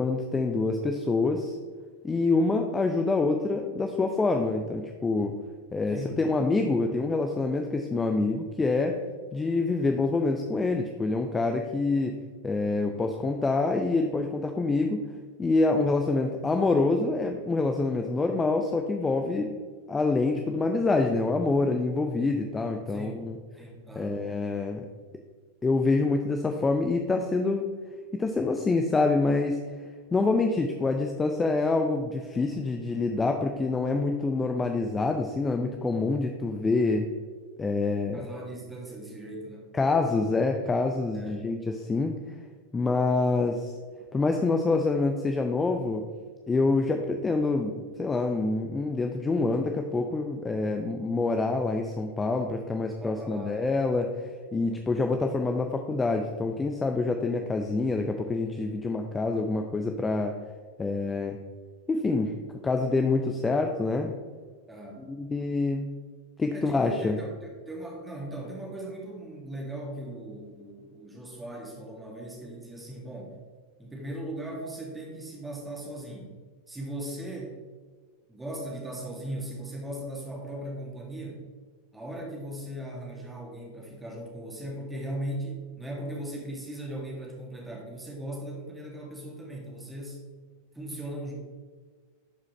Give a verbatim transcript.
Quando tem duas pessoas e uma ajuda a outra da sua forma. Então, tipo, é, se eu tenho um amigo, eu tenho um relacionamento com esse meu amigo que é de viver bons momentos com ele. Tipo, ele é um cara que é, eu posso contar e ele pode contar comigo. E um relacionamento amoroso é um relacionamento normal, só que envolve além, tipo, de uma amizade, né? O amor ali envolvido e tal. Então, sim, sim. É, eu vejo muito dessa forma e tá sendo, e tá sendo assim, sabe? Mas não vou mentir, tipo, a distância é algo difícil de, de lidar, porque não é muito normalizado, assim, não é muito comum de tu ver é, casar à distância desse jeito, né? casos, é, casos de É. gente assim, mas por mais que o nosso relacionamento seja novo, eu já pretendo, sei lá, em- dentro de um ano, daqui a pouco, é, morar lá em São Paulo para ficar mais Vai pra próxima lá. dela e, tipo, eu já vou estar formado na faculdade, então quem sabe eu já ter minha casinha, daqui a pouco a gente divide uma casa, alguma coisa para, enfim, caso dê muito certo, né? Ah, E o que que é tu tipo, tem, acha? tem, tem tem uma, não, então, tem uma coisa muito legal que o, o, o Jô Soares falou uma vez, que ele dizia assim, bom, em primeiro lugar, você tem que se bastar sozinho. Se você gosta de estar sozinho, se você gosta da sua própria companhia, a hora que você arranjar alguém para ficar junto com você é porque realmente não é porque você precisa de alguém para te completar, é porque você gosta da companhia daquela pessoa também. Então vocês funcionam juntos.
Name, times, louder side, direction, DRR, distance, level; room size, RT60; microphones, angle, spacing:
voice 1, 0.0-1.6 2.0-5.3 5.7-9.0 9.3-12.2 12.4-15.0 15.4-19.5 19.9-23.4 24.0-24.8 25.6-27.7 28.1-29.6 30.1-37.1 37.6-38.2 39.7-42.2 42.7-43.7 44.1-46.0 46.5-60.3 60.8-61.4 61.9-62.4 62.6-64.1 65.1-65.9 66.4-67.2, left 3 dB, 15° left, 5 dB, 0.5 m, -26 dB
voice 2, 5.9-6.2 22.9-23.2 23.6-24.3 38.1-39.7 41.1-41.4 53.0-53.6 64.7-65.1 66.5-73.4 73.8-76.4 76.7-77.6 78.3-81.4 81.9-90.2 90.7-91.3, right 1 dB, 10° right, -2 dB, 2.0 m, -38 dB
11.5 x 4.9 x 3.1 m, 1.5 s
figure-of-eight pair, 90°, 0 cm